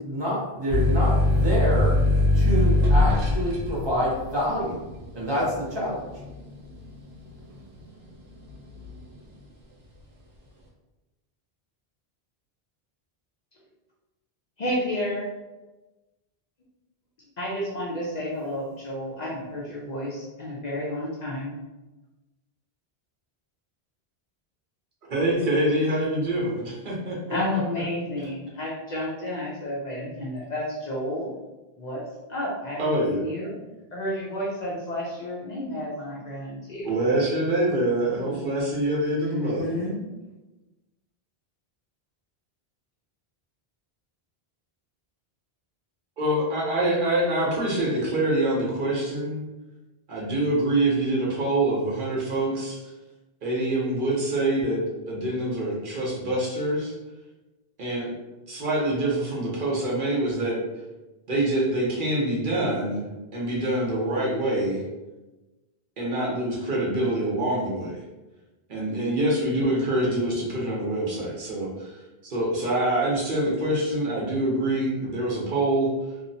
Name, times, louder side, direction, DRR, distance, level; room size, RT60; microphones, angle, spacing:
voice 1, 0.0-1.9 2.3-4.8 5.1-6.0, equal, 30° right, -7 dB, 0.6 m, -27 dB
sound 1, 0.7-8.0 8.4-9.1, left 1 dB, 80° right, 1.0 m, -22 dB
voice 2, 14.6-15.3 17.4-21.5 27.3-31.4 31.8-32.0 32.3-33.5 33.9-36.9 38.2-38.5 39.2-40.0, left 1 dB, 50° left, -5 dB, 0.6 m, -31 dB
voice 3, 25.1-27.4 32.8-33.2 36.8-39.6 46.2-49.4 50.1-52.8 53.4-54.8 55.1-56.9 57.8-58.1 58.5-60.6 61.3-64.8 66.0-68.0 68.7-71.9 72.3-75.9, right 1 dB, 55° right, -5 dB, 0.9 m, -25 dB
2.8 x 2.0 x 2.6 m, 1.1 s
omnidirectional pair, 1.0 m